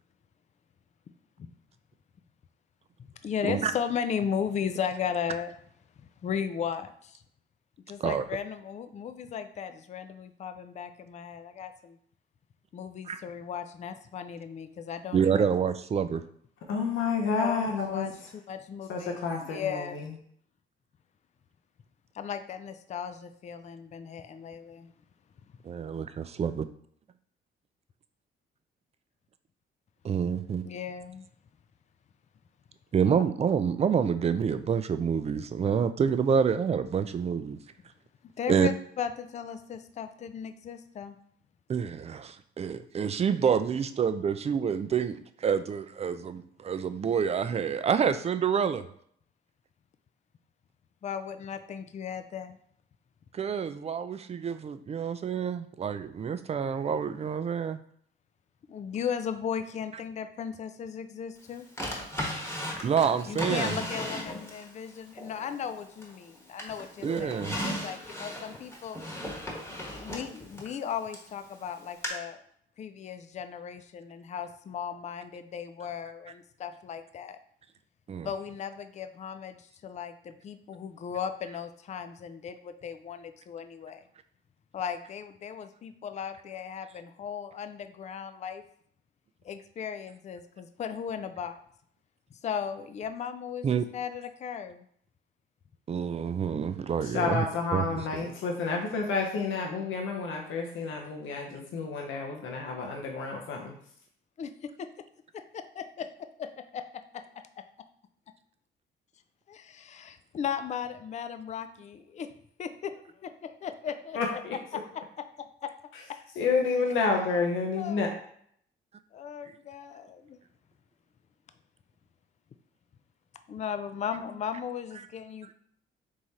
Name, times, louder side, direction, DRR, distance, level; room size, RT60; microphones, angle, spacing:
voice 1, 3.0-5.5 6.2-7.2 7.9-12.0 12.7-15.4 17.4-18.1 18.5-20.0 22.1-24.9 30.6-31.3 38.4-41.2 51.0-52.6 58.7-61.7 63.3-69.0 69.7-72.4 72.8-77.4 78.2-84.0 84.7-88.6 89.4-91.6 92.4-94.8 104.4-104.9 105.3-106.1 106.4-107.2 107.6-107.7 109.5-112.3 112.6-112.9 113.2-114.2 115.4-115.7 117.8-118.0 119.1-120.4 123.5-125.5, left 7 dB, 35° left, 9 dB, 0.4 m, -36 dB
voice 2, 15.1-16.2 25.6-26.7 30.0-30.6 32.9-37.6 38.5-38.7 41.7-48.9 53.3-57.8 62.8-63.8 67.0-67.6 78.1-78.3 93.6-93.9 95.9-97.4 97.7-97.8 98.1-98.2 119.5-119.6, right 7 dB, 30° right, 11 dB, 0.4 m, -27 dB
voice 3, 16.7-18.3 18.9-20.2 97.0-103.8 114.1-114.6 115.9-116.0 116.4-118.1, left 4 dB, 80° left, 1 dB, 0.8 m, -30 dB
Drawer open or close, 61.8-64.7 65.2-66.2 66.6-71.3 72.0-72.1, equal, 10° left, 1.2 m, -36 dB
3.7 x 3.1 x 4.1 m, 0.65 s
cardioid pair, 90°, 20 cm